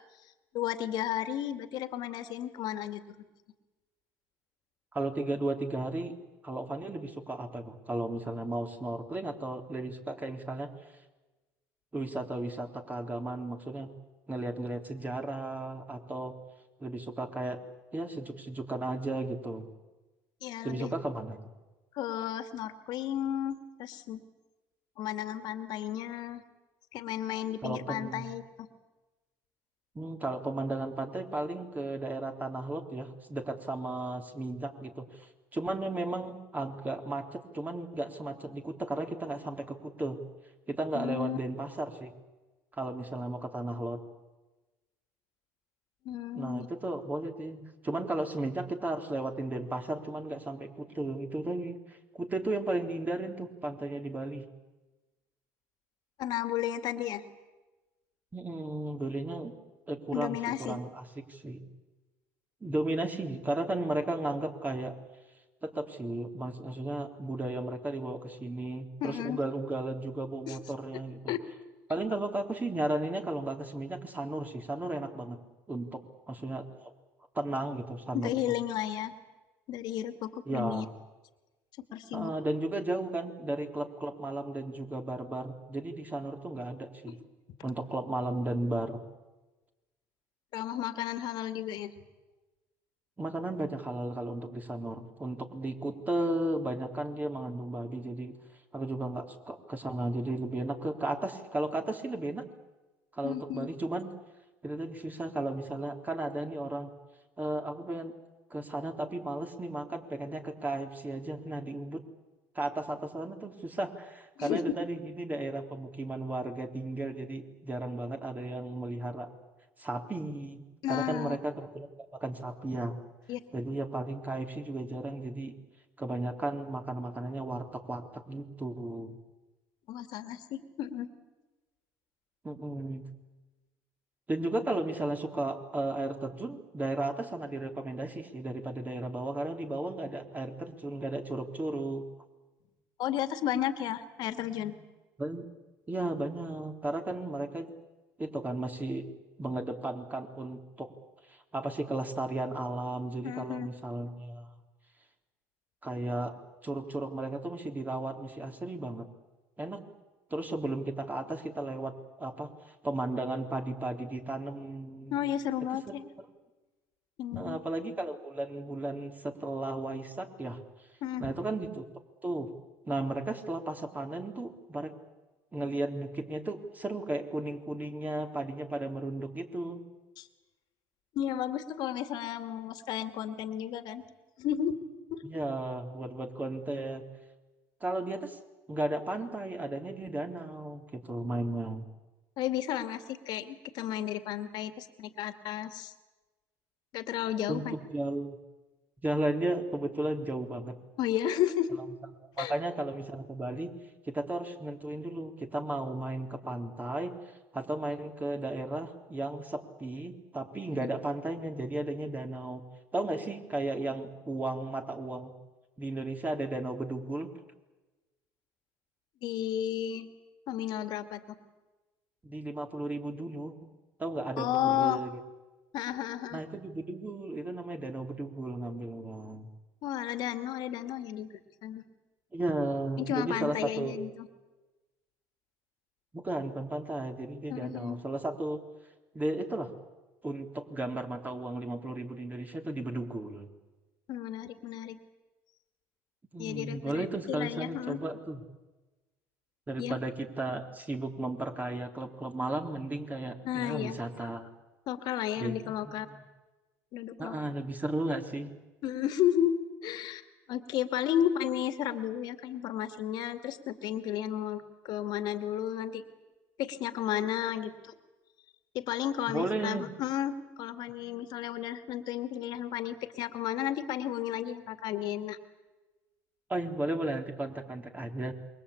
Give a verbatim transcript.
dua tiga hari berarti rekomendasiin kemana aja tuh? Kalau tiga dua tiga hari, kalau Fani lebih suka apa tuh? Kalau misalnya mau snorkeling atau lebih suka kayak misalnya wisata-wisata keagamaan, maksudnya ngelihat-ngelihat sejarah atau lebih suka kayak ya sejuk-sejukan aja gitu. Ya Lebih lebih suka kemana? ke snorkeling, terus pemandangan pantainya, kayak main-main di Kalau pinggir pem, pantai gitu. hmm, kalau pemandangan pantai paling ke daerah Tanah Lot ya, dekat sama Seminyak gitu. Cuman ya memang agak macet, cuman nggak semacet di Kuta karena kita nggak sampai ke Kuta. Kita nggak lewat Hmm, Denpasar sih. Kalau misalnya mau ke Tanah Lot. Nah, hmm, itu tuh boleh sih. Cuman kalau semenjak kita harus lewatin Denpasar, cuman nggak sampai Kute. Itu tadi. Kute tuh yang paling dihindarin tuh pantainya di Bali. karena bulenya tadi ya, Hmm, bolehnya eh, kurang sih, mendominasi. kurang asik sih. Dominasi, karena kan mereka nganggap kayak tetap sih, mak maksudnya budaya mereka dibawa ke sini, terus Mm-mm. ugal-ugalan juga bawa motornya gitu. Paling kalau ke aku sih nyaraninnya kalau nggak ke Seminyak ke Sanur sih. Sanur enak banget untuk maksudnya tenang gitu Sanur Untuk tuh. healing lah ya, dari hiruk pikuk dunia Ya, super sibuk. Heeh, dan juga jauh kan dari klub-klub malam dan juga bar-bar. Jadi di Sanur tuh nggak ada sih untuk klub malam dan bar. Ramah makanan halal juga ya. Makanan banyak halal kalau untuk di Sanur. Untuk di Kute banyak kan dia mengandung babi. Jadi aku juga nggak suka ke sana. Jadi lebih enak ke ke atas sih. Kalau ke atas sih lebih enak kalau untuk Mm-mm. Bali. Cuman itu tadi susah kalau misalnya kan ada nih orang "Eh, aku pengen ke sana tapi males nih makan pengennya ke K F C aja." Nah di Ubud ke atas-atas sana tuh susah karena itu tadi ini daerah pemukiman warga tinggal jadi jarang banget ada yang melihara sapi karena kan Nah, mereka kebetulan nggak makan sapi ya iya. jadi ya paling K F C juga jarang jadi kebanyakan makanan-makanannya warteg-warteg gitu. Nggak masalah sih. Mm-mm. Mm-mm. Dan juga kalau misalnya suka eh, air terjun, daerah atas sangat direkomendasi sih daripada daerah bawah karena di bawah nggak ada air terjun, nggak ada curug-curug. Oh, di atas banyak ya air terjun. Dan ya banyak karena kan mereka itu kan masih mengedepankan untuk apa sih kelestarian alam. Jadi kalau Mm-mm. misalnya kayak curug-curug mereka tuh masih dirawat, masih asri banget. Enak. Terus sebelum kita ke atas kita lewat apa pemandangan padi-padi ditanam. Oh iya seru Itu banget ya. seru. Nah, Hmm. apalagi kalau bulan-bulan setelah Waisak ya. Hmm. Nah, itu kan ditutup tuh. Nah, mereka setelah pasca panen tuh mereka ngelihat bukitnya tuh seru kayak kuning-kuningnya, padinya pada merunduk gitu. Iya bagus tuh kalau misalnya mau sekalian konten juga kan. Iya, buat-buat konten. Kalau di atas nggak ada pantai, adanya dia danau gitu mainnya. Tapi bisa lah nggak sih kayak kita main dari pantai terus naik ke atas. Gak terlalu jauh kan? Untuk jalan jalannya kebetulan jauh banget. Oh iya. Kalau misalnya, makanya kalau misalnya ke Bali, kita tuh harus nentuin dulu kita mau main ke pantai atau main ke daerah yang sepi tapi nggak ada pantainya, jadi adanya danau. Tahu nggak sih kayak yang uang mata uang di Indonesia ada Danau Bedugul Di nominal berapa tuh? di lima puluh ribu dulu, tahu nggak ada pura Oh. gitu. Nah itu di Bedugul, itu namanya Danau Bedugul ngambilnya. Wah, ada danau, ada danau ya juga di sana. Iya, Ini cuma jadi salah pantai satu aja gitu. bukan bukan pantai, jadi dia danau. Hmm. Salah satu de, itulah untuk gambar mata uang lima puluh ribu di Indonesia itu di Bedugul. Hmm, menarik, menarik. Ya Hmm, boleh tuh direkomendasi lah ya. sekali-sekali Hmm. coba tuh. Iya. Daripada kita sibuk memperkaya klub-klub malam, mending kayak ya Nah, iya. wisata Lokal lah ya, lebih ke desa. lokal. Duduk Ah, lokal. ah, lebih seru gak sih? Hmm. Oke, paling Fani serap dulu ya kan informasinya. Terus tentuin pilihan mau ke mana dulu. Nanti fixnya kemana gitu. Jadi paling kalau misalnya, Boleh. hmm, kalau Fani misalnya udah nentuin pilihan Fani fixnya kemana, nanti Fani hubungi lagi ya kakak Gena. Oh ya, boleh boleh nanti kontak-kontak aja.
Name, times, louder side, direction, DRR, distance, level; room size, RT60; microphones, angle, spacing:
voice 1, 0.5-3.0 20.4-20.9 21.9-24.2 25.0-26.4 26.9-28.7 40.9-41.4 46.1-46.7 56.2-57.2 60.1-60.8 69.0-69.4 70.5-70.6 71.3-71.4 78.1-79.1 79.7-80.9 81.9-82.3 87.1-87.2 90.5-91.9 103.2-103.7 114.4-114.6 120.8-121.4 123.3-123.4 129.9-131.1 143.0-144.8 153.2-153.7 165.1-166.1 167.2-167.6 171.0-171.3 180.2-180.3 181.1-184.0 184.4-184.8 185.1-185.2 192.4-195.9 196.9-197.8 201.0-201.7 202.4-202.5 210.8-210.9 219.2-220.1 220.5-221.2 224.4-225.0 225.7-226.4 229.8-231.3 231.6-231.8 233.0-234.3 237.5-238.0 244.1-245.0 246.4-248.0 249.8-250.0 253.4-254.0 254.9-256.1 256.9-257.4 258.8-259.6 259.8-260.2 260.5-266.0 266.6-267.9 268.7-275.4, left 11 dB, 65° left, 9 dB, 2.3 m, -33 dB
voice 2, 4.9-6.1 6.4-10.7 11.9-13.9 14.3-16.3 16.8-17.6 17.9-19.7 20.6-21.4 27.6-28.3 29.9-40.2 40.7-42.1 42.7-44.0 46.3-54.5 58.3-59.5 59.9-61.6 62.6-65.0 65.6-71.4 71.9-75.4 75.7-76.0 76.3-76.9 77.3-78.3 80.5-80.9 82.1-87.2 87.6-89.0 93.2-98.3 98.7-102.5 103.1-104.1 104.6-106.9 107.4-108.1 108.5-112.0 112.5-119.3 119.8-123.0 123.5-125.5 126.0-129.2 132.4-133.0 134.3-142.1 145.2-145.5 145.9-147.7 148.2-149.0 149.4-150.9 151.3-154.5 155.8-156.4 156.6-159.1 159.6-159.8 160.3-165.2 165.9-166.0 167.4-170.6 171.2-171.9 172.2-172.5 172.9-174.9 175.5-179.8 185.2-187.1 187.8-188.4 188.7-191.9 197.5-198.4 199.0-200.7 202.2-203.7 204.1-207.1 207.5-212.6 212.9-215.3 215.8-217.3 222.2-223.5 224.0-225.2 226.3-229.5 232.3-234.0 236.1-238.6 239.1-239.7 240.2-243.5 246.3-248.4 249.7-254.5 255.4-256.2 257.2-258.5 269.3-269.9 276.5-278.3, right 2 dB, 20° right, 4 dB, 3.8 m, -35 dB
27.5 x 23.0 x 8.6 m, 1.1 s
supercardioid pair, 80°, 8 cm